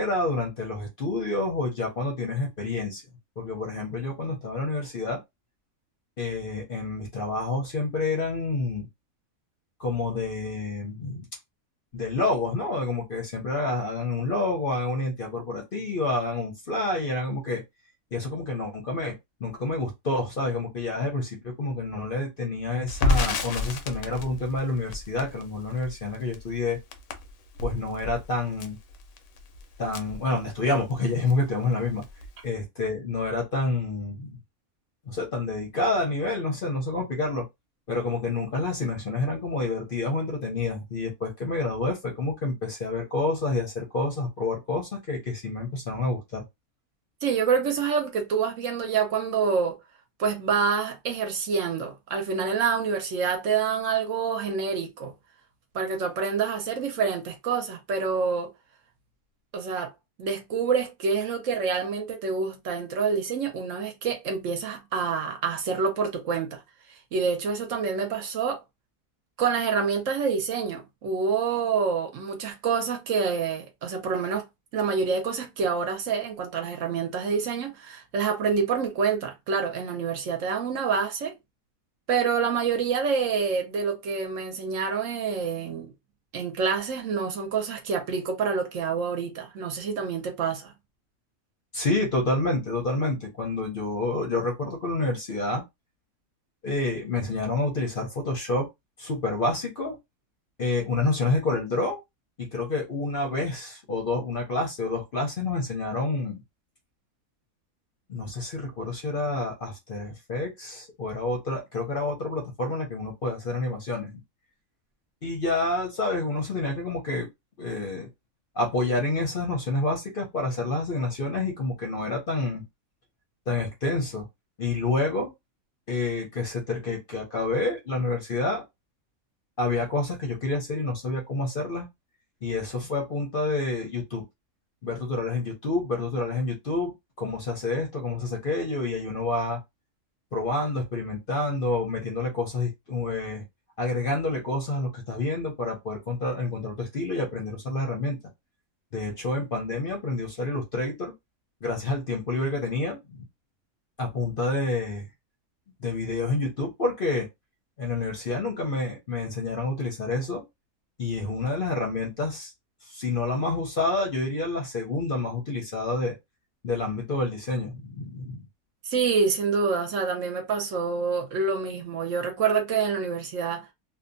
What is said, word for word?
¿Era durante los estudios o ya cuando tienes experiencia? Porque, por ejemplo, yo cuando estaba en la universidad, eh, en mis trabajos siempre eran como de, de logos, ¿no? Como que siempre haga- hagan un logo, hagan una identidad corporativa, hagan un flyer, hagan como que, y eso como que no, nunca me, nunca me gustó, ¿sabes? Como que ya desde el principio como que no le tenía esa, o no sé si también era por un tema de la universidad, que a lo mejor la universidad en la que yo estudié, pues no era tan tan, bueno, donde estudiamos, porque ya dijimos que estudiamos en la misma, este, no era tan, no sé, tan dedicada a nivel, no sé, no sé cómo explicarlo, pero como que nunca las asignaciones eran como divertidas o entretenidas. Y después que me gradué fue como que empecé a ver cosas y a hacer cosas, a probar cosas que, que sí me empezaron a gustar. Sí, yo creo que eso es algo que tú vas viendo ya cuando pues vas ejerciendo. Al final en la universidad te dan algo genérico para que tú aprendas a hacer diferentes cosas, pero, o sea, descubres qué es lo que realmente te gusta dentro del diseño una vez que empiezas a, a hacerlo por tu cuenta. Y de hecho eso también me pasó con las herramientas de diseño. Hubo muchas cosas que, o sea, por lo menos la mayoría de cosas que ahora sé en cuanto a las herramientas de diseño, las aprendí por mi cuenta. Claro, en la universidad te dan una base, pero la mayoría de, de lo que me enseñaron en, en clases no son cosas que aplico para lo que hago ahorita. No sé si también te pasa. Sí, totalmente, totalmente. Cuando yo, yo recuerdo que en la universidad eh, me enseñaron a utilizar Photoshop súper básico, eh, unas nociones de CorelDRAW, y creo que una vez o dos, una clase o dos clases nos enseñaron. No sé si recuerdo si era After Effects o era otra, creo que era otra plataforma en la que uno puede hacer animaciones. Y ya, sabes, uno se tenía que como que eh, apoyar en esas nociones básicas para hacer las asignaciones y como que no era tan, tan extenso. Y luego eh, que, se ter- que, que acabé la universidad, había cosas que yo quería hacer y no sabía cómo hacerlas. Y eso fue a punta de YouTube. Ver tutoriales en YouTube, ver tutoriales en YouTube, cómo se hace esto, cómo se hace aquello. Y ahí uno va probando, experimentando, metiéndole cosas, eh, agregándole cosas a lo que estás viendo para poder encontrar, encontrar tu estilo y aprender a usar las herramientas. De hecho, en pandemia aprendí a usar Illustrator gracias al tiempo libre que tenía a punta de, de videos en YouTube porque en la universidad nunca me, me enseñaron a utilizar eso y es una de las herramientas, si no la más usada, yo diría la segunda más utilizada de, del ámbito del diseño. Sí, sin duda, o sea, también me pasó lo mismo. Yo recuerdo que en la universidad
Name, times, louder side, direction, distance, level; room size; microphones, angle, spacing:
voice 1, 0.0-3.0 3.4-5.2 6.2-8.9 9.8-11.3 11.9-17.6 18.1-19.1 19.4-26.8 27.6-28.8 29.8-32.0 32.4-34.4 35.1-37.4 37.9-46.4 91.7-95.6 96.6-98.7 99.0-100.0 100.6-102.0 102.4-106.4 108.1-114.2 115.2-117.3 117.6-118.1 118.6-122.6 123.5-124.3 124.6-125.3 125.9-128.6 129.6-131.9 132.4-134.2 134.8-139.6 140.3-143.4 143.8-148.2 148.9-151.1 151.6-153.2 154.0-155.1 155.8-157.3 157.8-160.4 161.0-162.5 162.8-166.2 166.6-168.4, left 2 dB, 50° left, 0.7 m, -28 dB
Crackle, 22.9-30.9 31.3-31.4 31.7-32.5, left 3 dB, 75° left, 1.0 m, -31 dB
voice 2, 47.2-49.8 50.2-55.1 55.7-58.5 59.5-59.9 60.2-66.6 67.1-68.6 69.4-74.4 74.7-81.3 82.1-85.9 86.3-90.7 168.9-173.7, right 5 dB, 70° right, 1.0 m, -27 dB
2.7 x 2.2 x 2.5 m
omnidirectional pair, 1.5 m